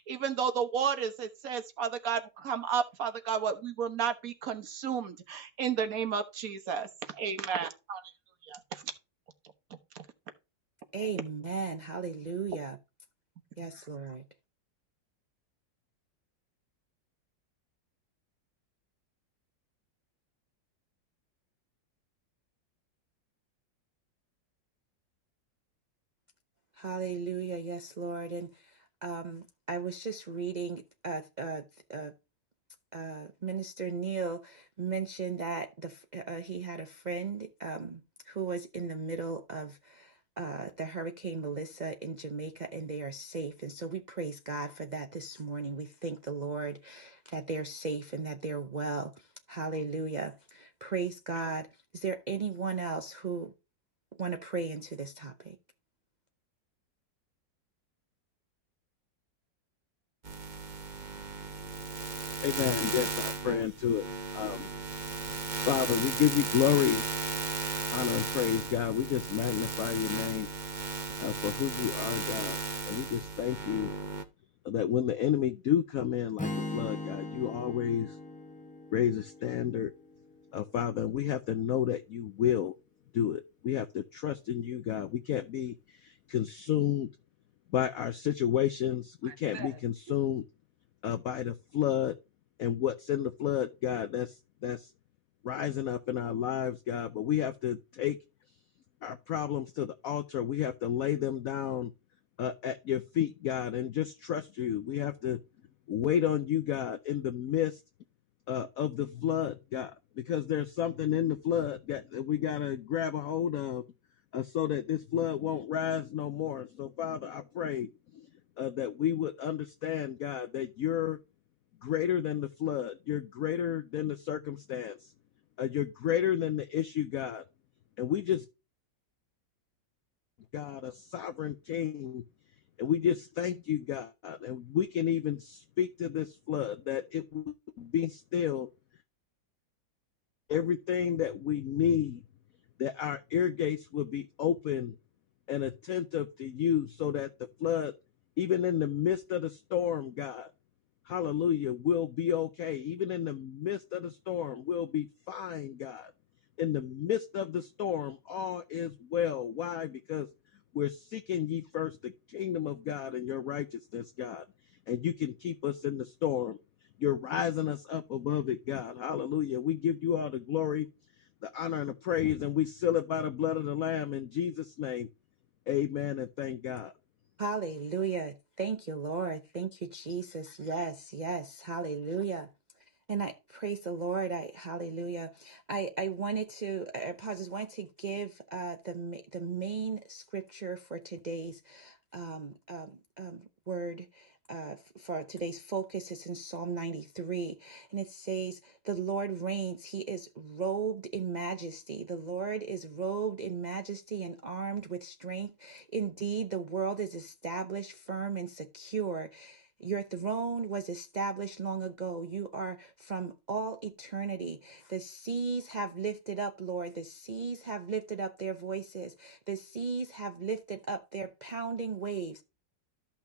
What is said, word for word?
Even though the waters, it says, Father God, come up, Father God, what we will not be consumed in the name of Jesus. Amen. Hallelujah. Amen. Hallelujah. Yes, Lord. Hallelujah. Yes, Lord. And um, I was just reading, uh, uh, uh, uh, Minister Neil mentioned that the uh, he had a friend um, who was in the middle of uh, the Hurricane Melissa in Jamaica, and they are safe. And so we praise God for that this morning. We thank the Lord that they're safe and that they're well. Hallelujah. Praise God. Is there anyone else who want to pray into this topic? Amen. Yes, I'll pray into it. Um, Father, we give you glory, honor, and praise, God. We just magnify your name uh, for who you are, God. And we just thank you that when the enemy do come in like a flood, God, you always raise a standard, uh, Father. And we have to know that you will do it. We have to trust in you, God. We can't be consumed by our situations. We can't be consumed uh, by the flood and what's in the flood, God, that's that's rising up in our lives, God. But we have to take our problems to the altar. We have to lay them down uh, at your feet, God, and just trust you. We have to wait on you, God, in the midst uh, of the flood, God, because there's something in the flood that, that we got to grab a hold of uh, so that this flood won't rise no more. So, Father, I pray uh, that we would understand, God, that you're greater than the flood. You're greater than the circumstance. Uh, you're greater than the issue, God. And we just, God, a sovereign king. And we just thank you, God. And we can even speak to this flood that it will be still. Everything that we need, that our ear gates will be open and attentive to you so that the flood, even in the midst of the storm, God, hallelujah, we'll be okay. Even in the midst of the storm, we'll be fine, God. In the midst of the storm, all is well. Why? Because we're seeking ye first the kingdom of God and your righteousness, God. And you can keep us in the storm. You're rising us up above it, God. Hallelujah. We give you all the glory, the honor, and the praise, and we seal it by the blood of the Lamb in Jesus' name. Amen, and thank God. Hallelujah. Thank you, Lord. Thank you, Jesus. Yes, yes. Hallelujah. And I praise the Lord. I hallelujah. I, I wanted to, I apologize, wanted to give uh, the ma- the main scripture for today's um, um, um, word. Uh, for today's focus is in Psalm ninety-three, and it says, the Lord reigns. He is robed in majesty. The Lord is robed in majesty and armed with strength. Indeed, the world is established firm and secure. Your throne was established long ago. You are from all eternity. The seas have lifted up, Lord. The seas have lifted up their voices. The seas have lifted up their pounding waves.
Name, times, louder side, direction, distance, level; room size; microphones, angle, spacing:
voice 1, 0.0-8.1 8.4-8.8 9.9-10.0 89.3-89.7, right 7 dB, 55° right, 1.5 m, -33 dB
voice 2, 10.9-12.8 13.6-14.2 26.7-32.1 32.9-53.5 54.1-55.6 177.4-182.5 183.1-222.4, right 5 dB, 70° right, 0.4 m, -36 dB
sound 1, 60.2-74.2, right 4 dB, 35° right, 0.9 m, -35 dB
voice 3, 62.4-64.7 65.6-67.0 67.9-70.5 71.2-72.6 72.9-73.9 74.6-78.2 78.9-79.9 80.5-82.7 83.1-87.1 87.7-90.4 91.0-92.1 92.6-94.9 95.4-98.2 99.0-101.9 102.4-105.4 105.9-107.8 108.5-113.8 114.3-118.3 118.6-121.2 121.8-125.1 125.6-127.4 128.0-128.4 130.5-132.2 132.8-138.7 140.5-142.2 142.8-145.0 145.5-147.3 147.6-147.9 148.4-150.5 151.1-156.1 156.6-160.3 160.7-164.4 164.9-166.6 167.0-170.9 171.4-175.1 175.7-176.9, left 10 dB, 60° left, 1.0 m, -31 dB
Strum, 76.4-80.5, left 2 dB, 5° left, 0.6 m, -40 dB
13.5 x 5.9 x 2.7 m
omnidirectional pair, 2.0 m